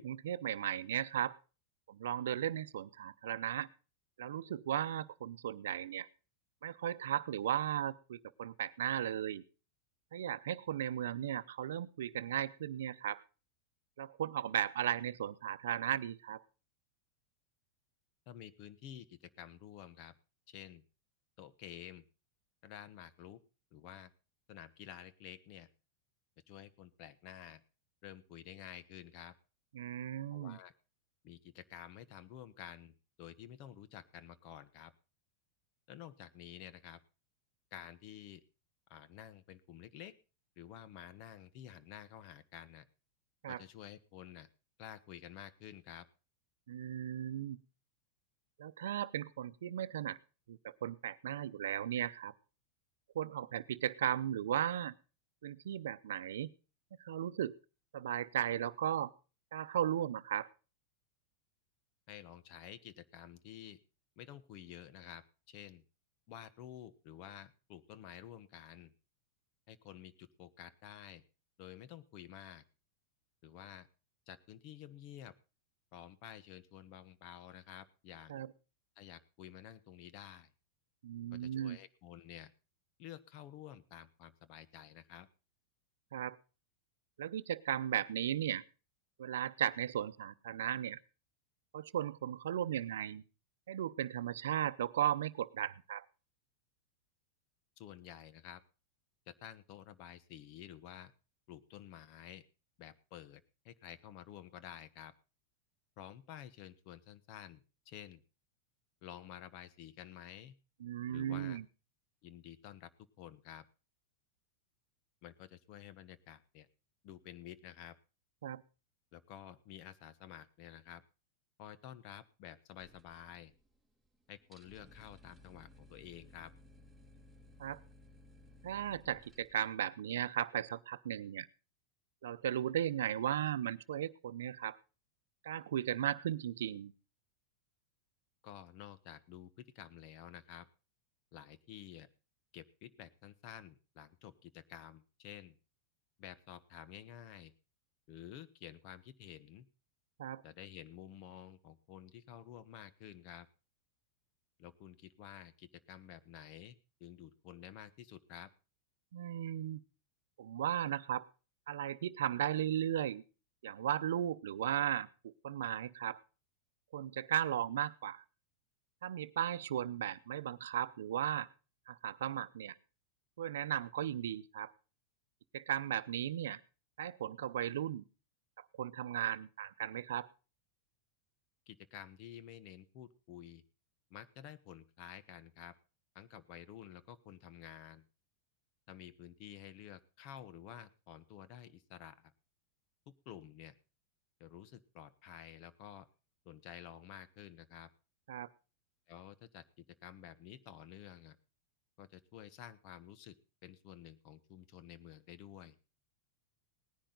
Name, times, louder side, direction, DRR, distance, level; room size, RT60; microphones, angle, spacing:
voice 1, 0.0-1.3 1.9-3.7 4.2-6.1 6.6-9.4 10.1-13.2 14.0-16.4 29.7-30.6 43.4-43.6 46.7-47.6 48.6-50.2 50.5-52.3 53.1-54.9 55.4-56.5 57.0-57.5 57.9-59.1 59.5-60.5 78.3-78.5 81.0-81.8 86.1-86.4 87.2-88.6 89.2-91.0 91.7-93.2 93.7-96.0 110.8-111.6 118.4-118.6 127.6-127.8 128.6-131.5 132.2-134.8 135.4-136.9 150.2-150.4 159.1-159.8 160.4-161.2 161.7-163.2 163.6-166.2 166.9-168.2 169.0-171.5 171.9-172.8 173.4-174.7 175.5-176.6 177.0-178.0 178.8-180.3 198.3-198.5, right 11 dB, 80° right, 15 dB, 0.6 m, -36 dB
voice 2, 18.3-20.1 20.5-20.8 21.4-22.0 22.6-23.4 23.7-24.1 24.5-25.7 26.5-27.6 28.0-29.3 30.3-30.7 31.2-34.9 35.9-37.0 37.7-38.4 38.9-40.1 40.6-42.8 43.5-44.5 44.8-46.1 62.1-63.8 64.2-65.8 66.3-68.9 69.7-71.2 71.6-72.6 73.4-73.9 74.3-75.3 75.9-78.4 79.0-80.5 81.3-82.5 83.0-85.3 97.8-98.6 99.3-101.1 101.5-102.4 102.8-105.1 106.0-108.2 109.0-110.6 111.1-111.6 112.2-112.9 113.2-113.6 115.2-116.7 117.0-117.9 119.1-121.0 121.6-123.5 124.3-126.5 138.4-140.7 141.3-142.1 142.5-145.6 146.2-147.5 148.1-149.7 150.4-153.5 154.6-158.5 181.7-183.6 184.1-185.7 186.1-188.0 188.9-192.3 193.2-193.7 194.4-196.1 196.4-197.9 199.1-201.4 202.0-203.3 203.6-205.8, left 11 dB, 50° left, 16 dB, 1.0 m, -51 dB
sound 1, 122.8-123.8 124.0-124.1 124.4-129.6, left 1 dB, 5° left, 2.6 m, -60 dB
18.0 x 10.0 x 3.9 m, 0.34 s
hypercardioid pair, 120°, 0 cm